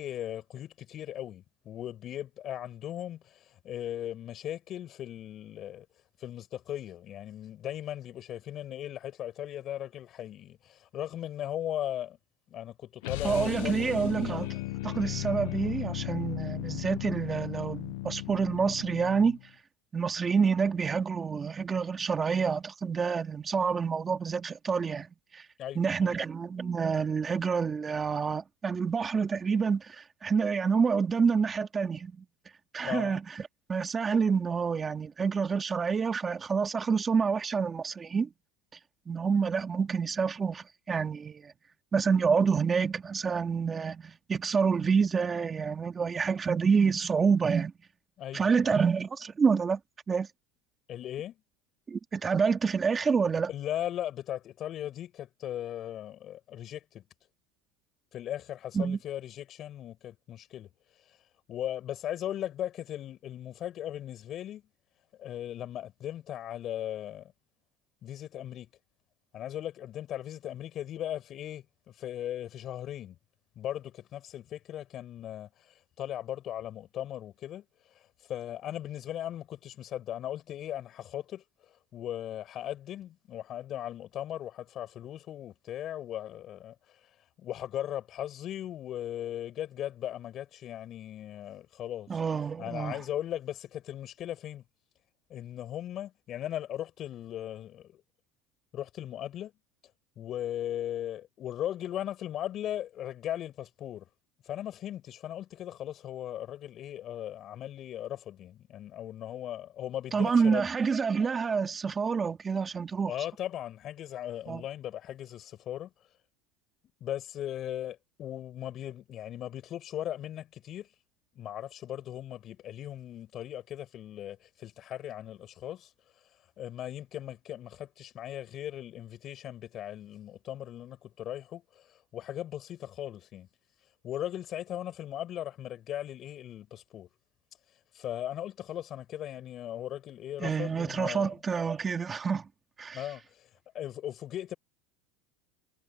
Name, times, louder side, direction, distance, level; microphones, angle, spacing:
voice 1, 0.0-5.9 6.2-12.2 12.5-13.9 25.6-26.2 32.8-33.2 48.2-48.8 50.9-51.4 53.5-57.0 58.1-60.7 61.1-61.2 61.5-64.6 65.2-67.3 68.0-68.7 69.3-73.2 73.6-77.6 77.9-78.0 78.3-81.4 81.9-86.8 87.4-92.2 92.6-94.6 95.3-98.0 98.7-99.5 100.2-104.1 104.5-110.6 113.1-115.9 117.0-120.9 121.3-125.9 126.6-131.8 132.1-133.5 134.0-137.1 137.9-141.4 142.9-143.5 143.7-144.6, left 11 dB, 40° left, 7.2 m, -38 dB
sound 1, 13.0-19.5, left 19 dB, 80° left, 1.0 m, -36 dB
voice 2, 13.2-14.6 14.8-19.4 19.9-25.1 25.3-25.5 25.7-32.2 32.7-38.3 39.1-41.5 41.9-47.7 48.3-49.8 50.1-50.3 51.9-53.5 58.7-59.0 92.1-93.0 110.1-113.1 114.5-114.6 140.4-142.5 142.8-143.0, right 5 dB, 20° right, 2.6 m, -28 dB
supercardioid pair, 125°, 0 cm